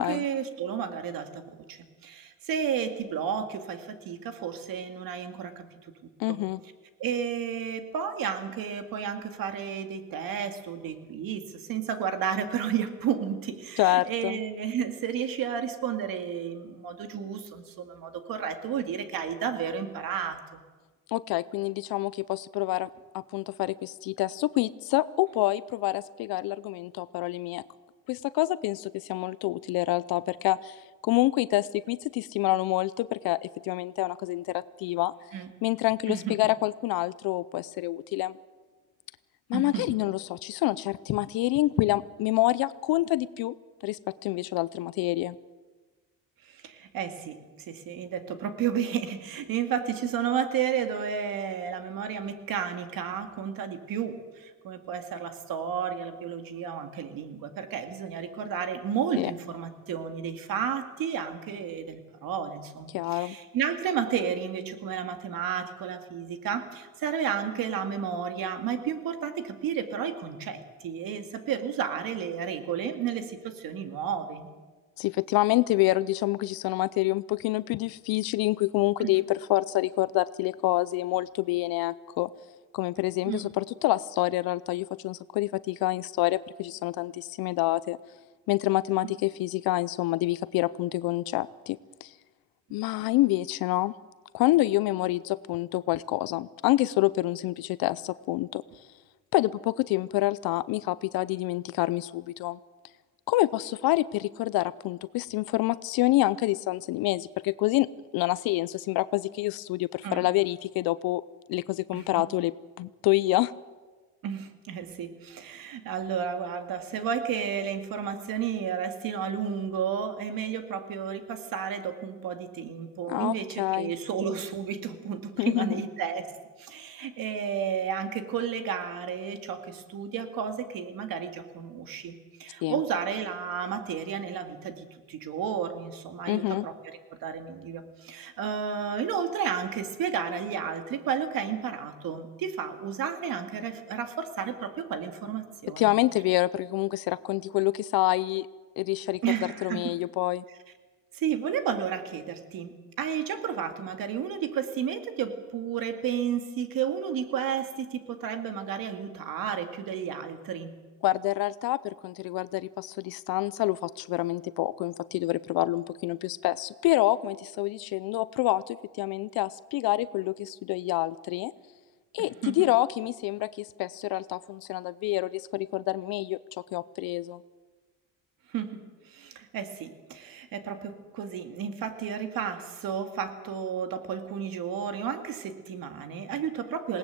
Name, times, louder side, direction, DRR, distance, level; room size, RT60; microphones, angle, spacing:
voice 1, 0.0-5.6 6.3-6.4 7.0-20.6 35.3-35.5 36.1-36.4 39.5-39.8 46.4-47.4 47.7-74.5 79.0-79.1 83.3-83.4 110.0-110.2 111.9-112.3 114.2-126.3 126.6-132.1 132.4-145.9 149.2-149.9 151.1-160.7 172.4-172.7 178.5-178.8 179.1-187.0, right 8 dB, 70° right, 7 dB, 2.2 m, -32 dB
voice 2, 6.2-6.6 13.8-14.4 21.1-22.9 23.1-27.6 28.1-35.1 35.6-38.4 39.5-43.5 43.8-45.4 59.2-59.3 62.9-63.4 75.0-82.3 82.7-88.0 88.5-92.1 92.7-93.9 94.3-98.6 99.3-102.6 103.3-107.9 108.1-111.2 111.5-113.5 123.1-123.9 125.4-125.7 132.6-132.8 136.3-136.7 145.8-148.5 148.8-149.2 149.6-150.4 161.0-171.5 172.1-176.4 176.7-177.4, left 17 dB, 80° left, 17 dB, 0.6 m, -27 dB
20.5 x 18.0 x 7.8 m, 1.3 s
cardioid pair, 90°, 35 cm